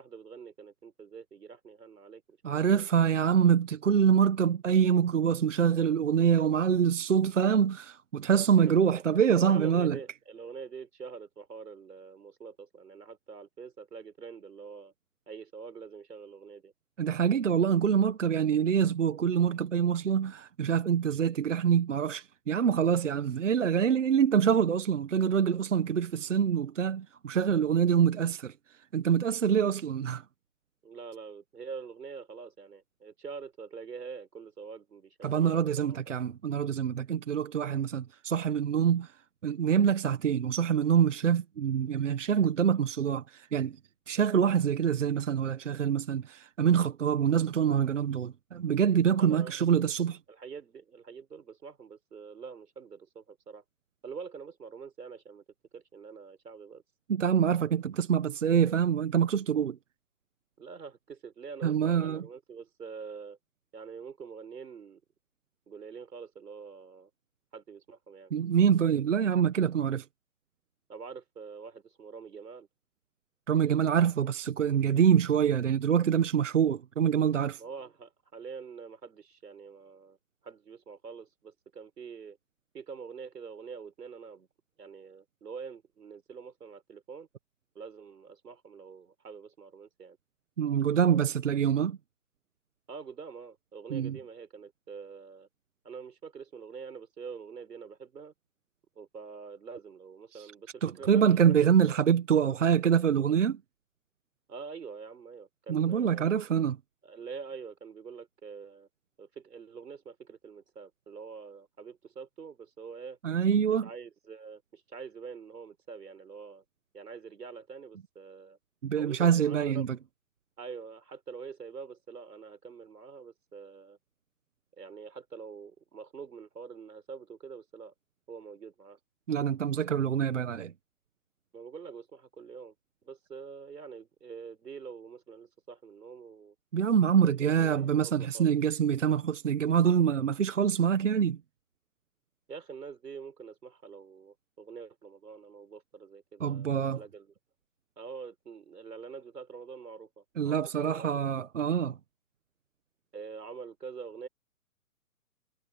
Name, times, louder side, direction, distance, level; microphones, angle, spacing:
voice 1, 0.0-2.8 8.3-8.5 8.9-9.0 9.4-14.9 15.3-16.7 30.8-36.2 49.2-49.6 50.3-53.6 54.0-55.4 55.7-56.8 60.6-63.4 63.7-65.0 65.7-67.1 67.5-68.3 70.9-72.7 77.6-80.2 80.4-82.4 82.7-84.5 84.8-87.3 87.7-90.2 92.9-95.5 95.8-98.3 99.0-102.0 104.5-106.5 107.0-108.9 109.2-113.2 113.8-116.6 116.9-118.6 119.0-120.0 120.6-124.0 124.8-127.9 128.3-129.0 131.5-132.7 133.0-136.5 137.2-138.6 142.5-146.7 146.9-147.3 148.0-151.3 153.1-154.3, right 5 dB, 80° right, 6.0 m, -45 dB
voice 2, 2.4-10.0 17.0-28.5 28.9-30.2 35.2-39.1 39.4-43.8 44.1-50.2 57.1-59.8 61.6-62.2 68.3-70.0 73.5-77.6 90.6-92.0 93.9-94.2 100.3-100.5 100.8-103.6 105.7-106.8 113.2-113.9 118.8-119.9 129.3-130.7 136.7-141.4 146.4-147.0 150.4-152.0, right 8 dB, 50° right, 1.4 m, -25 dB
hypercardioid pair, 175°, 47 cm